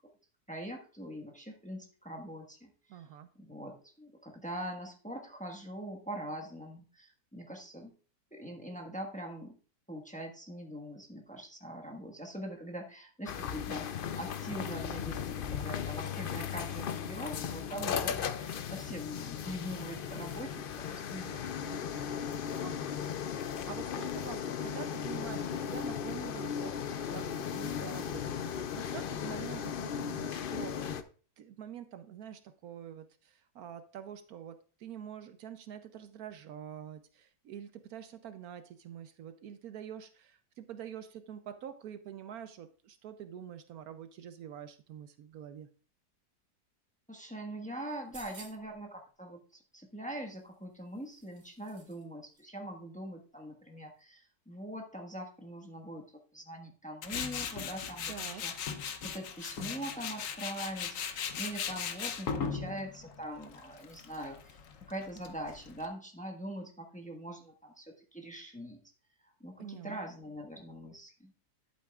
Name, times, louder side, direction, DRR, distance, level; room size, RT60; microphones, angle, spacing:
voice 1, 0.5-3.1 3.3-7.9 8.3-9.6 9.9-21.9 47.1-56.1 56.3-58.8 59.0-64.6 64.9-68.8 69.2-71.3, right 1 dB, 5° left, 1 dB, 1.2 m, -43 dB
voice 2, 2.9-3.3 17.7-18.0 22.6-23.0 23.3-31.0 31.4-45.7 58.1-58.5 69.6-70.0, right 9 dB, 70° right, 10 dB, 1.1 m, -46 dB
sound 1, 13.2-31.0, left 8 dB, 80° left, 0.4 m, -36 dB
sound 2, 47.9-48.8 50.3-52.0 52.3-52.4, right 3 dB, 45° right, 2.0 m, -55 dB
Tools, 57.0-65.9, left 6 dB, 60° left, 1.1 m, -38 dB
11.0 x 8.4 x 2.4 m, 0.40 s
omnidirectional pair, 1.7 m